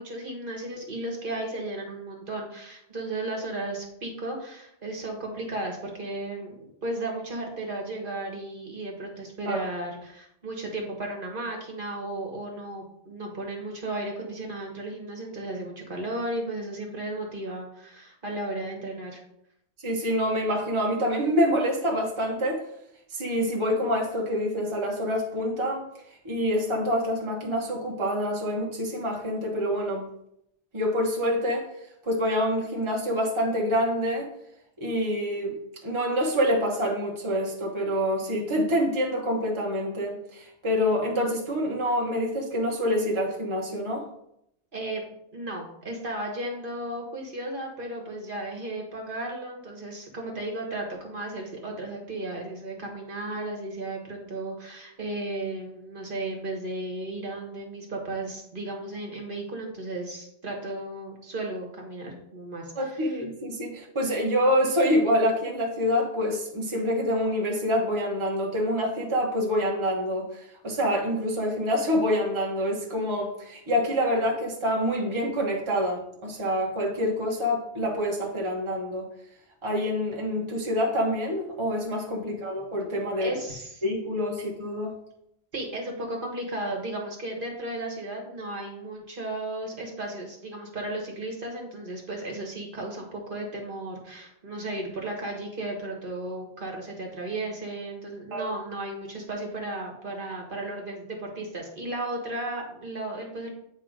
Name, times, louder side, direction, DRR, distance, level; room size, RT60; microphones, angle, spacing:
voice 1, 0.0-19.2 44.7-45.0 45.3-63.2 82.2-82.4 83.2-83.8 85.5-103.5, right 2 dB, 50° right, 1 dB, 1.4 m, -34 dB
voice 2, 19.8-22.6 23.1-25.8 26.2-30.1 30.7-31.7 32.1-34.3 34.8-44.0 62.8-79.1 79.6-83.3 83.8-84.9 98.3-98.4, equal, 25° right, -1 dB, 1.1 m, -26 dB
8.5 x 3.2 x 5.0 m, 0.77 s
omnidirectional pair, 1.2 m